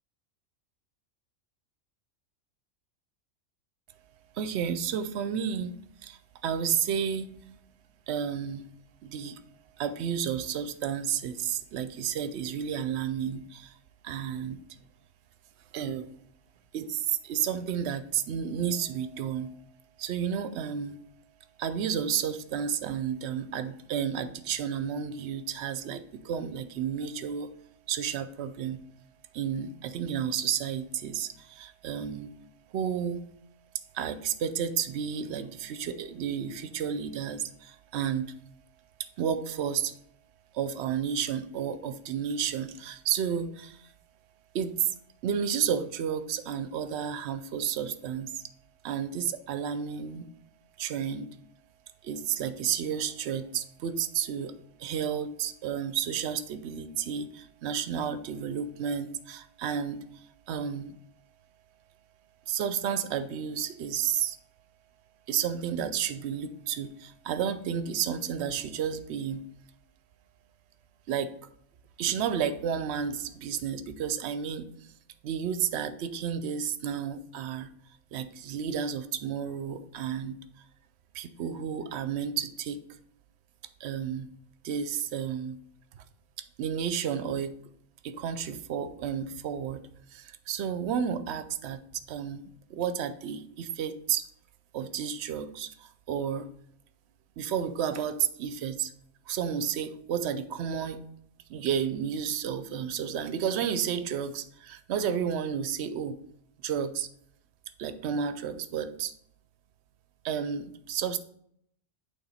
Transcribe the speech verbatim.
Okay, so for me, I would say um the abuse of substances, like you said, is really alarming, and um it's it's something that n- needs to be done. So you know, um, abuse of substance and um, ad- um, addiction among youth has like become like a major social problem in I think in our societies, um, who are expected to be like the future the future leaders and workforce of our nation or of the nation. So it's the misuse of drugs and other harmful substance, and this alarming trend is like a serious threat both to health, um, social stability, national development, and um, substance abuse is is something that should be looked to. I don't think it's something that should just be like it should not be like one man's business, because I mean the youths that are taking this now are like leaders of tomorrow and people who are meant to take um this um the nation or a, a country for um forward. So one will ask that um what are the effects of these drugs, or before we go about effects, some will say what are the common um, use of um, substance, because when you say drugs, not everyone will say oh drugs like normal drugs, but um substance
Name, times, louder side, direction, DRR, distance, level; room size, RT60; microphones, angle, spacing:
voice 1, 4.3-7.4 8.1-8.7 9.0-9.4 9.8-13.8 14.0-14.6 15.7-16.1 16.7-19.6 20.0-21.0 21.6-27.5 27.9-28.8 29.3-32.3 32.7-33.2 33.9-38.3 39.2-40.0 40.5-43.9 44.5-44.9 45.2-48.4 48.8-50.3 50.8-51.3 52.0-61.0 62.5-64.4 65.3-69.4 71.1-71.3 72.0-74.7 75.2-77.7 78.1-80.4 81.1-82.9 83.8-84.3 84.6-85.6 86.6-87.5 88.0-89.8 90.1-91.8 92.1-94.3 94.7-96.5 97.4-98.9 99.3-101.0 101.5-106.2 106.6-107.1 107.8-109.1 110.2-111.2, right 8 dB, 65° right, 12 dB, 0.8 m, -31 dB
8.6 x 3.5 x 4.1 m, 0.70 s
omnidirectional pair, 1.3 m